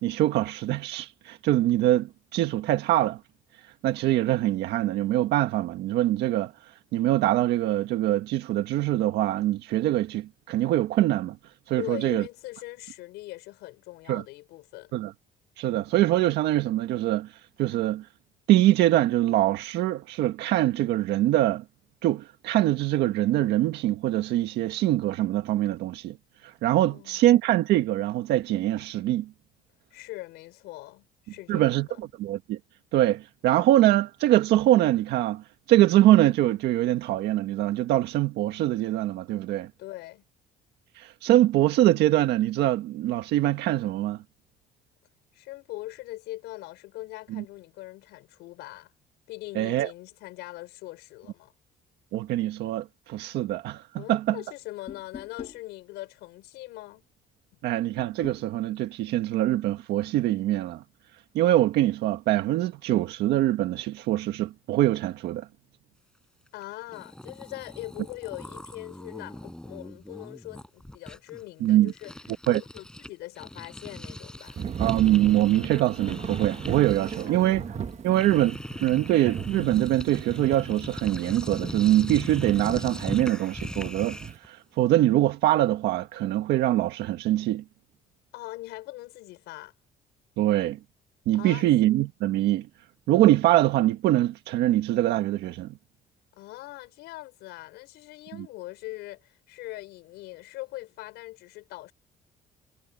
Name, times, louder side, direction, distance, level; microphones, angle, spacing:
voice 1, 0.0-3.2 3.8-6.5 6.9-11.4 11.7-12.2 14.1-14.2 14.9-15.1 15.6-17.3 17.6-18.0 18.5-21.6 22.0-26.2 26.4-29.3 31.5-31.9 32.2-32.6 32.9-39.7 41.0-44.2 47.3-47.4 49.5-49.9 52.1-54.4 57.6-60.8 61.3-65.5 71.6-71.9 72.5-72.6 74.8-77.6 78.0-87.6 90.4-90.8 91.2-92.7 93.1-95.7 98.4-98.5, right 14 dB, 80° right, 1.7 m, -23 dB
voice 2, 11.8-14.9 26.8-27.2 29.9-32.0 39.8-40.2 45.3-48.9 49.3-51.5 53.9-57.0 57.5-57.6 66.5-72.1 72.5-74.6 77.1-77.5 88.3-89.7 91.3-91.7 96.3-101.9, left 18 dB, 90° left, 6.4 m, -41 dB
sound 1, 54.9-55.6 58.0-58.5, left 6 dB, 40° left, 3.4 m, -42 dB
sound 2, 66.6-66.7 66.9-73.1 73.4-84.5, left 1 dB, 5° left, 7.5 m, -39 dB
Thunder / Rain, 74.6-84.4, right 8 dB, 40° right, 1.6 m, -37 dB
cardioid pair, 110°, 17 cm